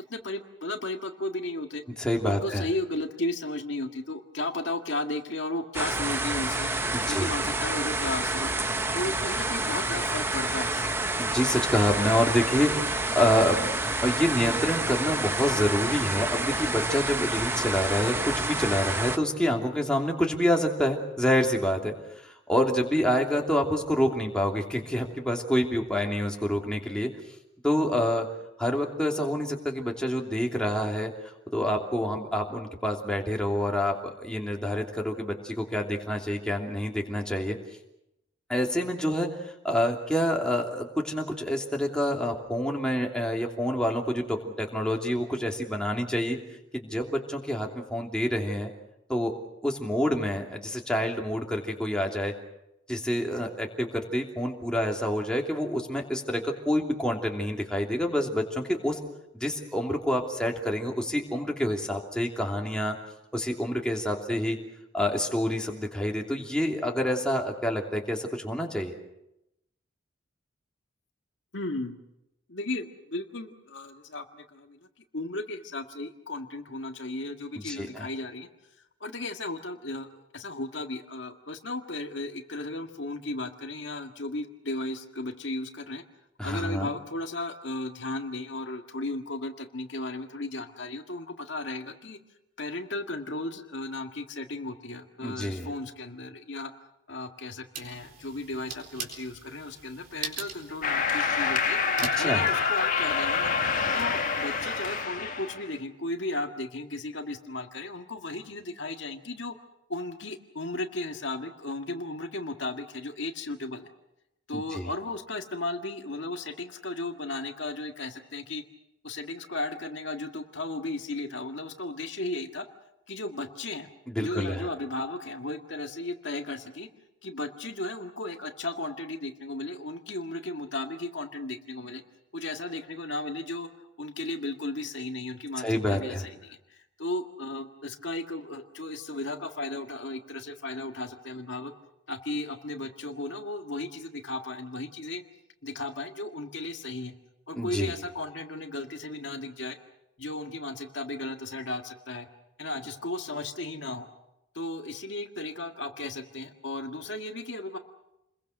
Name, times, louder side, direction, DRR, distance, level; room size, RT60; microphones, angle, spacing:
voice 1, 0.0-1.8 2.2-6.7 7.1-8.5 8.9-10.9 71.5-72.0 72.5-74.8 75.1-78.5 79.0-86.0 86.4-92.2 92.6-96.7 97.1-101.8 102.2-103.5 103.9-109.6 109.9-113.9 114.5-118.6 119.0-122.7 123.1-123.9 124.2-126.9 127.2-132.0 132.3-133.7 134.0-136.6 137.0-141.7 142.1-145.2 145.6-147.1 147.5-149.8 150.2-152.3 152.6-154.1 154.6-157.8, left 2 dB, 75° left, 5 dB, 1.8 m, -35 dB
voice 2, 2.0-2.7 6.9-7.3 11.2-27.1 27.6-28.3 28.6-37.6 38.5-46.4 46.7-48.7 49.1-49.3 49.6-52.3 52.9-59.0 59.3-62.9 63.3-64.6 64.9-68.9 77.5-78.1 86.4-86.9 95.2-95.7 102.2-102.4 114.5-114.9 124.1-124.7 135.6-136.3 147.6-147.9, equal, 5° left, 0 dB, 3.0 m, -27 dB
sound 1, 5.7-19.2, right 2 dB, 10° right, 1.1 m, -29 dB
sound 2, 97.7-105.1, right 5 dB, 45° right, 3.9 m, -42 dB
sound 3, 100.8-105.7, left 5 dB, 40° left, 2.1 m, -27 dB
29.0 x 22.0 x 6.5 m, 0.84 s
head